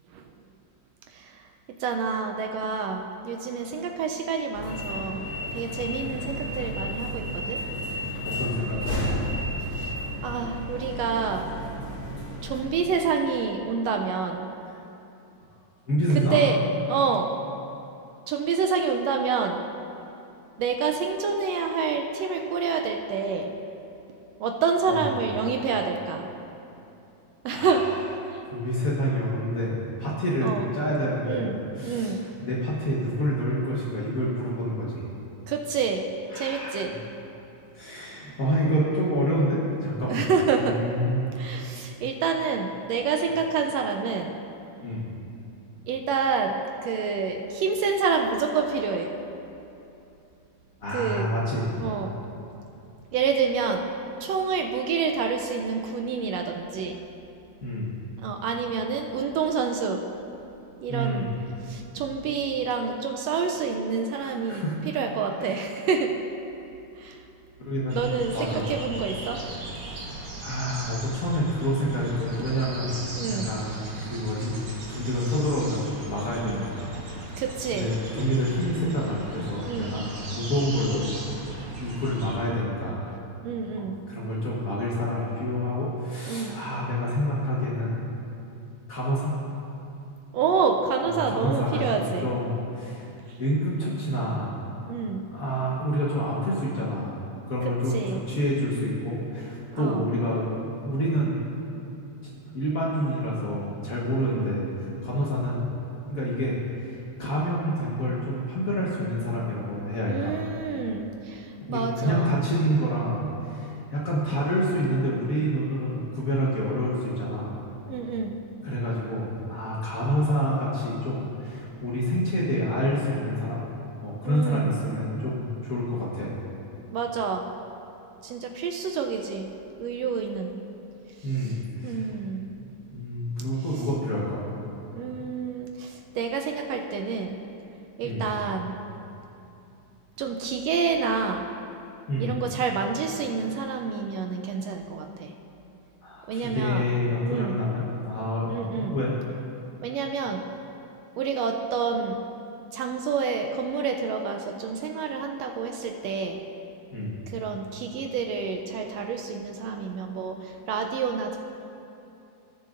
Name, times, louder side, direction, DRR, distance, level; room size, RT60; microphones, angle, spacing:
voice 1, 1.1-1.4 1.8-5.2 5.5-7.6 9.7-11.5 12.4-14.5 16.1-16.6 16.9-17.3 18.3-19.6 20.6-23.5 24.4-26.3 27.4-27.8 28.3-28.4 30.4-30.7 31.2-32.2 35.5-36.1 36.3-36.9 40.1-40.8 41.4-44.3 45.8-49.1 50.9-51.2 51.8-52.1 53.1-53.8 54.2-57.0 58.2-60.0 60.8-61.3 61.6-64.6 64.9-66.1 67.0-67.2 67.9-69.4 73.1-73.5 76.4-76.6 77.4-77.9 79.6-80.0 83.4-84.0 86.3-86.6 90.3-92.3 93.3-93.4 94.9-95.3 97.9-98.2 99.7-100.1 104.3-104.5 110.1-112.4 117.9-118.4 124.2-124.8 126.9-127.5 128.2-129.5 129.8-130.5 131.2-131.5 131.8-132.5 134.9-137.4 138.0-138.8 140.2-141.5 142.2-145.3 146.3-146.9 147.2-147.6 148.5-149.0 149.8-150.4 151.2-152.2 152.7-156.4 157.3-161.4, right 5 dB, 85° right, 3 dB, 1.5 m, -28 dB
sound 1, 4.5-12.6, equal, 55° left, 3.5 m, -32 dB
voice 2, 8.2-8.8 9.1-9.3 15.9-16.4 24.9-25.1 27.5-27.9 28.5-31.5 31.7-35.0 36.3-36.9 37.7-40.3 40.6-41.3 44.8-45.1 50.8-51.9 57.6-57.9 60.9-61.3 64.2-65.0 65.4-65.6 67.6-68.1 68.3-68.7 70.4-74.5 74.9-76.9 77.7-81.1 81.8-83.1 83.7-87.9 88.9-89.3 91.0-93.1 93.4-94.5 95.3-97.2 97.5-100.5 100.8-101.4 102.2-104.7 105.0-105.6 106.1-110.3 111.7-117.5 118.6-123.6 124.0-126.3 131.2-132.1 132.9-134.5 138.0-138.3 142.1-142.3 146.0-149.2 156.9-157.1, equal, 75° left, -6 dB, 0.7 m, -28 dB
sound 2, 67.9-82.4, right 2 dB, 55° right, 1.9 m, -38 dB
18.5 x 6.8 x 2.5 m, 2.8 s
omnidirectional pair, 3.4 m